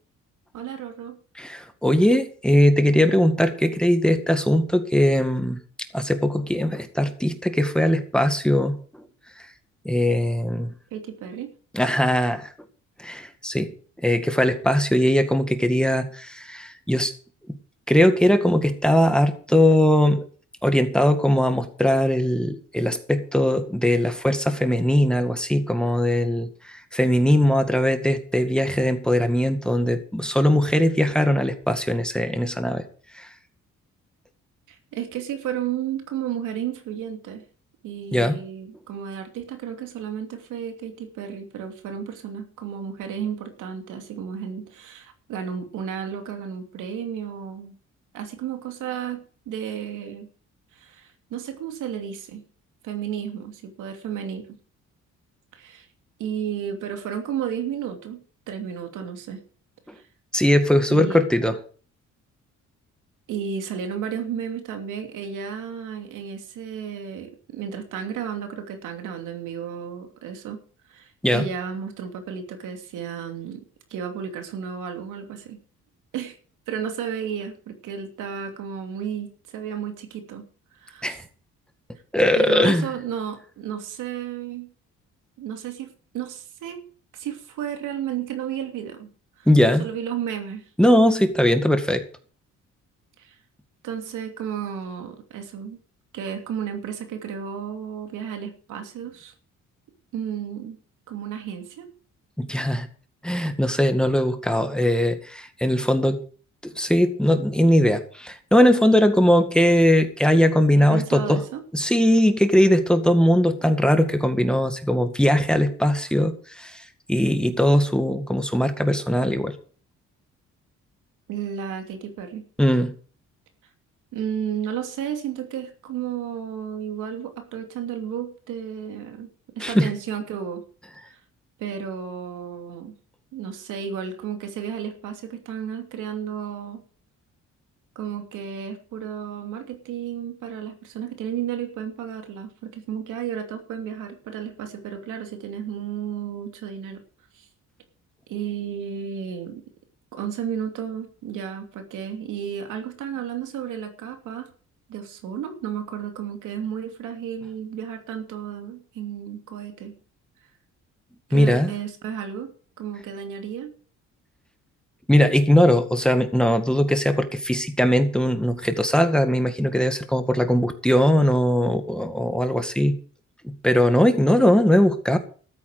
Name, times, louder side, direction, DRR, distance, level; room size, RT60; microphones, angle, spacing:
voice 1, 0.5-1.2 10.9-11.5 34.7-37.4 37.8-47.7 48.1-50.3 50.7-52.4 52.8-54.5 55.5-55.9 56.2-59.4 60.9-61.2 63.3-70.6 70.9-73.6 73.9-75.6 76.1-76.4 76.7-80.5 80.8-81.2 82.3-84.7 85.4-86.8 87.1-89.1 89.4-89.5 89.8-90.7 93.2-93.4 93.8-95.8 96.1-99.3 100.1-100.8 101.1-101.9 110.8-111.6 121.3-122.5 124.1-129.3 129.5-130.6 131.6-133.0 133.3-136.8 137.9-147.0 147.3-147.5 148.3-149.6 150.1-154.5 154.9-160.0 161.3-162.5 162.8-163.7, right 8 dB, 90° right, 5 dB, 2.9 m, -33 dB
voice 2, 1.4-5.6 5.9-8.8 9.4-9.5 9.9-10.7 11.7-12.5 13.0-13.7 14.0-17.1 17.5-17.6 17.9-20.2 20.6-32.8 33.1-33.3 38.1-38.4 60.3-61.5 71.2-71.4 81.0-81.2 82.1-82.9 89.5-89.9 90.8-92.0 102.4-102.9 103.2-106.2 106.6-111.4 111.7-119.6 122.6-122.9 129.6-129.9 161.3-161.7 165.1-173.0 173.4-175.2, equal, 5° left, 7 dB, 1.9 m, -20 dB
13.5 x 8.6 x 6.4 m, 0.42 s
cardioid pair, 90°, 30 cm